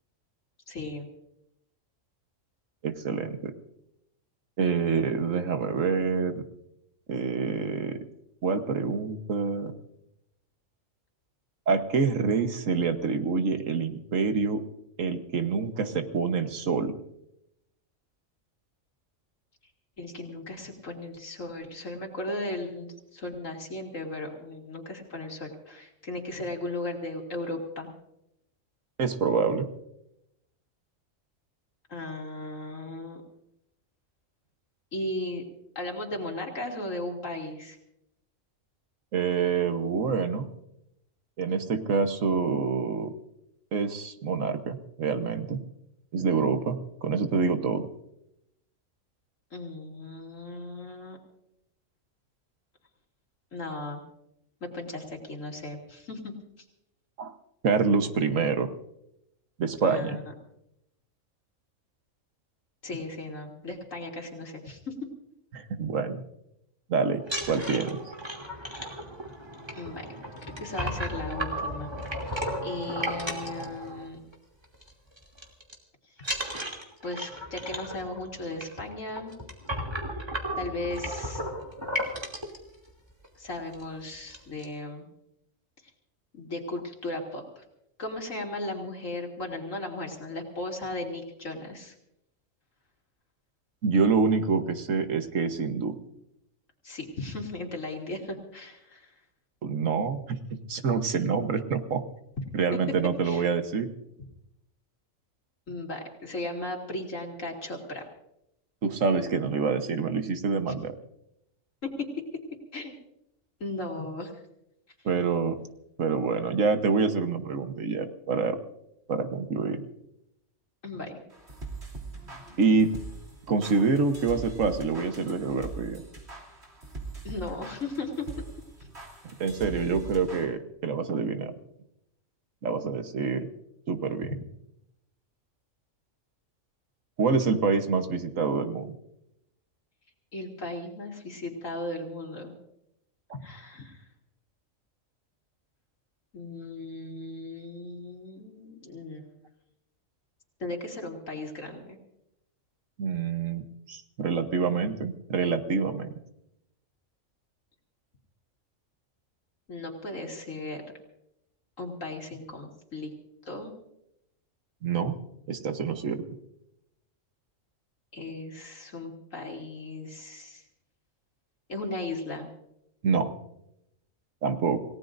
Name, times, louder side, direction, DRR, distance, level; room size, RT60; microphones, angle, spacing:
voice 1, 0.7-1.1 20.0-27.9 31.9-33.2 34.9-35.4 35.7-37.8 49.5-51.2 53.5-54.0 54.6-56.3 59.8-60.2 62.8-64.9 69.7-70.1 70.4-71.9 72.6-74.2 77.0-79.4 80.1-80.3 80.6-81.4 83.4-85.1 86.3-87.6 88.0-91.9 96.8-99.1 103.2-103.4 105.7-108.1 110.7-110.8 111.8-111.9 112.7-113.0 113.6-114.4 120.8-121.2 127.2-128.3 140.3-142.5 143.4-144.0 146.3-149.4 150.6-152.0 159.7-160.8 161.8-163.1 163.4-163.7 168.1-170.6 171.7-172.5, left 2 dB, 70° left, 0 dB, 3.2 m, -36 dB
voice 2, 2.8-3.5 4.6-6.4 7.1-8.0 8.4-9.7 11.7-14.6 15.0-16.9 29.0-29.7 39.1-40.5 41.4-43.1 43.7-45.6 46.1-47.9 57.2-57.3 57.6-58.7 59.6-60.2 65.5-66.2 66.9-67.2 67.5-68.0 93.8-95.9 99.6-100.4 100.7-102.0 102.5-103.9 108.8-110.9 115.0-115.6 116.0-118.6 119.1-119.8 122.6-123.0 123.5-126.0 129.4-131.5 132.6-133.5 133.9-134.3 137.2-139.0 153.0-156.1 164.8-165.2 165.5-166.2 173.0-173.3 174.4-174.8, right 5 dB, 75° right, 8 dB, 1.6 m, -26 dB
sound 1, 67.2-74.3 74.6-74.9 75.2-75.7 76.2-82.6 83.2-83.3 83.7-83.8 84.1-84.6, equal, 20° right, 2.9 m, -34 dB
sound 2, 121.3-130.5, right 3 dB, 55° right, 3.3 m, -42 dB
28.0 x 17.5 x 2.6 m, 0.81 s
omnidirectional pair, 1.4 m